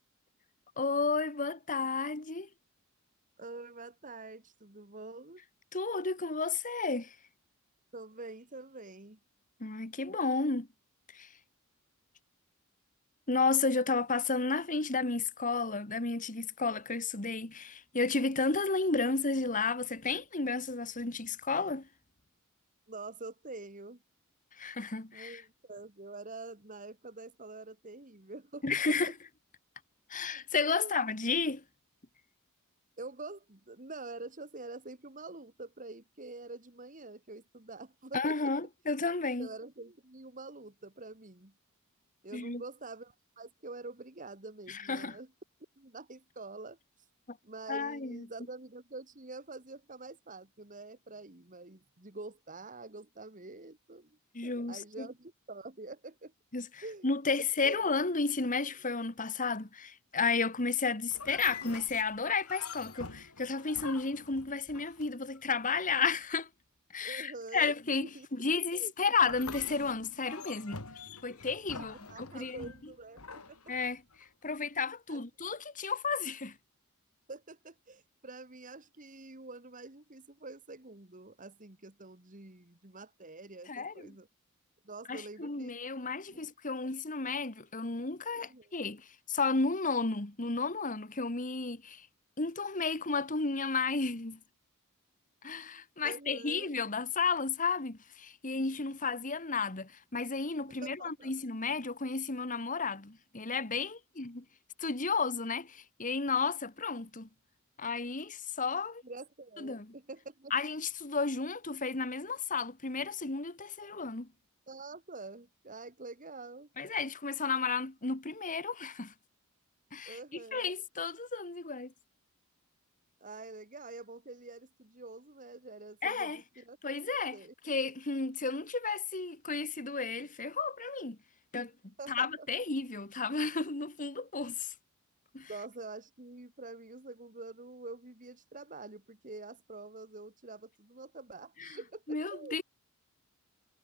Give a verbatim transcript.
Oi, boa tarde. Oi, boa tarde, tudo bom? Tudo e com você? Tô bem também. Ai, que bom. Nossa, hoje eu tava passando na frente da minha escola, da minha antiga escola que eu estudei, e eu tive tantas lembranças de lá. Você tem lembranças da sua antiga escola? Nossa, eu tenho muitas. Eu era, na época da escola, eu era terrível. Você gostava de ir? Eu gosto. Não, era tipo assim, era sempre uma luta pra ir, porque era de manhã que eu estudava. Aham, eu Então também. era sempre uma luta pra mim. Eu não Ju- gostava mais porque eu era obrigada mesmo, era na escola. Ai, Mas as amigas que eu tinha fazia ficar mais fácil, né, pra ir. Mas de gostar, gostar mesmo, aí já é justo. outra história. Isso. No terceiro ano do ensino médio, que foi o ano passado, aí eu comecei a desesperar, comecei a adorar ir pra escola, que eu, que eu tava pensando, gente, como que vai ser minha vida? Eu vou ter que trabalhar. Sério, eu Aham. fiquei desesperada no terceiro ano, sério mesmo. Foi terrível. Eu queria, Acabando, né? é, aproveitava tudo, tudo que tinha eu fazia. Pra mim, acho que o ano mais difícil foi o segundo, assim, questão de, de matéria, essas Sério? coisas. Nossa, eu Acho que o lembro que. meu mais difícil, porque o ensino médio eu nunca peguei. Só no nono, no nono ano, que eu me enturmei com uma turminha mais mais Aham. terrível da sala, sabe? E a gente não fazia nada. Mas aí, no primeiro ano do ensino médio, eu conheci meu namorado. Ele é bem estudioso, né? E aí, nossa, pronto. Aí só Inspiração. estudando. A gente estudou junto, fez na mesma sala, o primeiro, o segundo e o terceiro ano. Nossa, ai, que legal. Pois é, a gente começou a namorar no primeiro e Aham. fez todos os anos iguais. Ai, legal. E é bom que ele era estudioso, né? Já era, servia de É, inspiração pois pra é, você. porque hum, se eu não tivesse conhecido ele, ferrou pra mim. Eu tava terrível, tava no fundo do poço. Nossa, eu acho que pra mim o segundo ano eu vivia de trabalho, porque as provas eu tirava tudo nota baixa. Meu Deus,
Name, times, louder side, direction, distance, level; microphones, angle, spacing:
voice 1, 0.8-2.5 5.7-7.2 9.6-10.7 11.1-11.3 13.3-21.9 24.6-25.4 28.6-29.1 30.1-31.6 38.1-39.5 42.3-42.6 44.7-45.2 47.3-47.4 47.7-48.3 54.3-55.1 56.5-56.7 57.0-66.5 66.9-70.8 71.2-72.7 73.7-74.0 74.4-76.6 83.7-83.9 85.1-92.1 92.4-94.4 95.4-104.5 104.8-107.3 107.8-109.0 109.6-109.9 110.5-114.3 116.8-119.1 119.9-121.9 126.0-126.4 126.8-127.4 127.7-131.2 131.5-131.7 132.1-134.7 135.3-135.5 141.6-141.8 142.1-142.6, left 4 dB, 35° left, 1.8 m, -32 dB
voice 2, 3.4-5.4 7.9-9.2 22.9-24.0 25.1-29.1 30.8-30.9 33.0-38.4 39.4-41.5 42.2-45.3 45.8-46.8 47.4-56.3 56.8-57.1 57.6-57.9 67.0-68.3 68.7-68.9 71.8-73.2 73.5-73.7 75.1-75.2 77.3-84.3 84.8-85.8 86.3-86.4 86.7-86.9 88.4-88.9 96.0-96.7 100.8-101.3 109.0-110.5 114.7-116.7 120.1-120.8 123.2-126.8 127.3-127.5 132.0-132.5 135.5-142.6, right 3 dB, 35° right, 2.4 m, -46 dB
sound 1, 61.1-65.4 69.2-74.3, left 4 dB, 85° left, 3.9 m, -46 dB
head